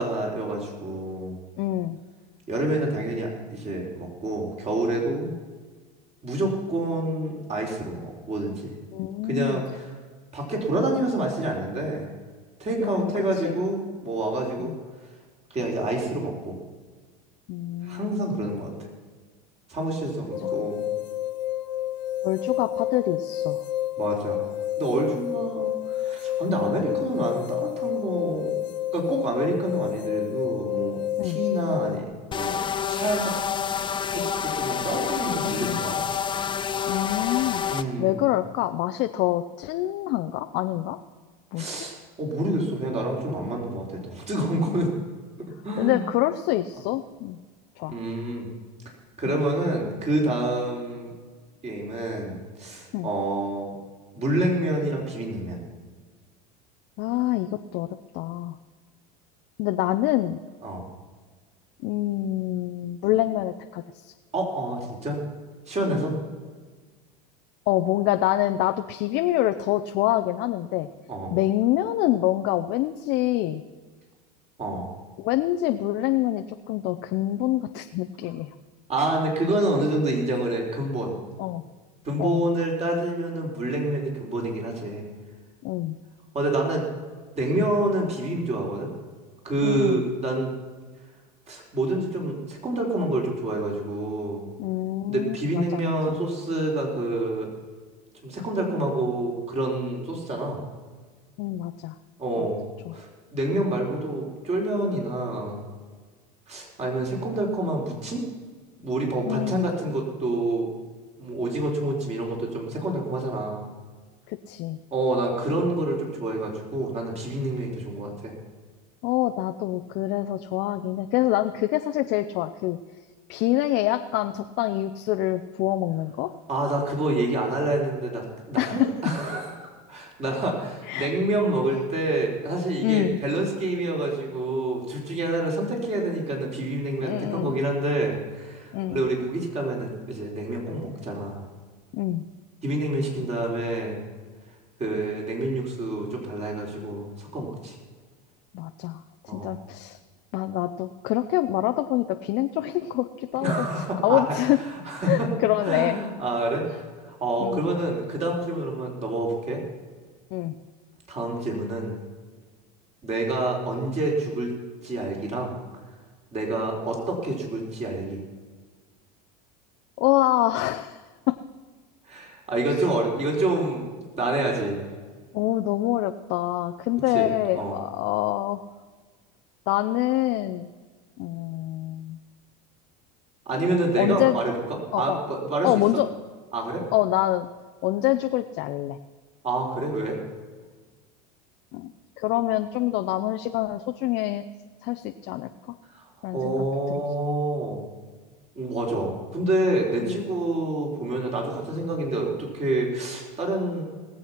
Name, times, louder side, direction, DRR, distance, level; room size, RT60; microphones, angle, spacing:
voice 1, 0.0-1.4 2.5-5.3 6.2-8.8 9.3-9.9 10.3-12.1 12.6-14.7 15.5-16.6 17.8-18.7 19.7-20.8 24.0-24.5 24.8-28.5 28.9-32.6 32.9-33.3 34.1-36.0 37.7-38.3 41.6-44.9 45.6-46.0 47.9-48.5 49.2-51.1 51.6-53.7 54.1-55.6 60.6-60.8 64.3-65.2 65.7-66.1 71.1-71.3 74.6-74.9 78.9-81.2 82.0-85.0 86.3-86.9 87.3-88.9 89.4-90.5 91.5-94.5 95.1-97.5 98.2-100.6 102.2-105.6 106.5-108.3 108.8-110.7 111.2-113.6 114.9-118.3 126.5-129.5 129.9-141.4 142.6-144.0 144.8-147.8 149.3-149.5 153.4-154.2 154.9-155.3 155.6-159.6 161.1-161.9 163.0-164.5 164.8-165.6 166.3-168.2 172.1-173.9 174.2-174.8 177.1-177.8 183.5-185.7 186.5-186.8 189.4-190.2 195.9-196.0 196.3-197.9 198.5-203.8, right 1 dB, 30° right, 0 dB, 4.5 m, -27 dB
voice 2, 1.6-2.0 5.3-5.4 8.9-9.6 12.8-13.6 14.6-14.8 17.5-18.2 20.4-20.5 22.2-23.6 31.2-31.4 35.4-35.8 36.9-41.0 41.5-41.8 44.7-44.9 45.8-47.4 47.8-48.0 49.2-49.4 52.9-53.1 57.0-58.6 59.6-60.4 61.8-64.1 65.9-66.0 67.7-70.9 71.3-73.6 75.2-78.5 81.4-81.6 82.2-82.5 85.6-86.0 89.6-90.0 94.6-96.0 101.4-101.9 102.4-102.5 102.9-103.0 109.3-109.6 114.3-114.8 119.0-122.8 123.3-126.3 128.6-128.9 130.9-131.1 132.8-133.2 137.0-137.5 138.7-139.0 141.9-142.2 148.5-150.0 150.3-154.6 155.0-156.0 157.4-157.7 160.3-160.5 170.0-171.0 171.3-171.4 175.3-178.6 179.7-180.7 181.2-182.2 184.0-184.4 184.9-185.2 185.6-186.1 186.9-187.5 187.8-189.0 191.7-194.4 194.8-195.5 196.2-196.7 200.0-200.2, left 15 dB, 55° left, 7 dB, 0.7 m, -26 dB
sound 1, 20.3-32.0, left 13 dB, 85° left, 1.2 m, -29 dB
sound 2, 32.3-37.8, left 7 dB, 25° left, 0.7 m, -28 dB
19.0 x 8.0 x 5.8 m, 1.4 s
hypercardioid pair, 90°, 21 cm